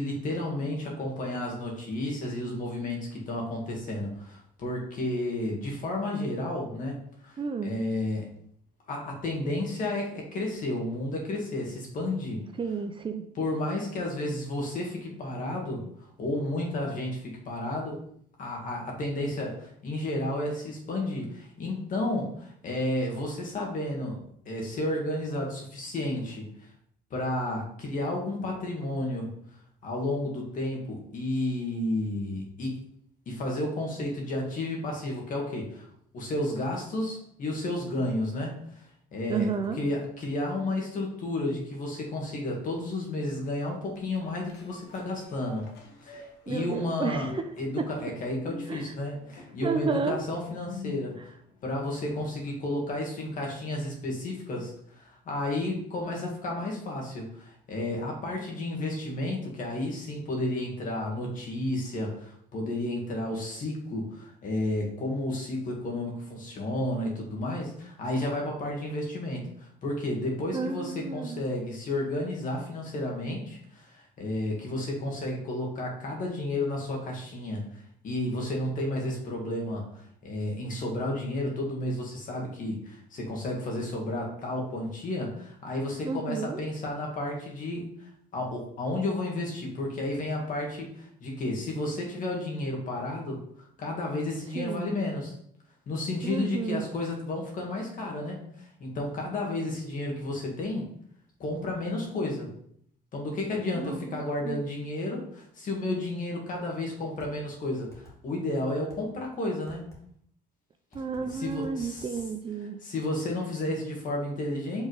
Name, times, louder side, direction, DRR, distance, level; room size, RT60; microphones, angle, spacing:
voice 1, 0.0-7.0 7.2-8.3 8.9-12.4 13.4-18.0 18.4-24.2 24.5-26.5 27.1-29.3 29.8-32.8 33.3-35.9 36.1-38.8 39.1-45.7 46.0-47.3 47.6-51.3 51.6-93.4 93.8-95.3 95.9-100.9 101.4-102.5 103.1-109.9 111.3-112.1 112.8-114.9, left 1 dB, 50° left, -1 dB, 2.1 m, -32 dB
voice 2, 7.4-7.8 12.6-13.2 39.3-39.8 46.5-47.4 47.8-47.9 48.7-48.9 49.6-50.2 51.2-51.3 70.5-71.5 86.0-86.6 94.5-94.9 96.2-96.8 103.7-104.7 110.9-112.8, right 5 dB, 30° right, 7 dB, 0.5 m, -32 dB
sound 1, 43.9-52.5 52.9-53.0, left 4 dB, 80° left, 1.3 m, -47 dB
sound 2, 107.2-107.3 107.9-108.2 108.9-109.0 109.7-110.0 110.9-112.3, equal, 15° left, 2.1 m, -50 dB
5.5 x 3.7 x 4.9 m, 0.67 s
cardioid pair, 110°, 17 cm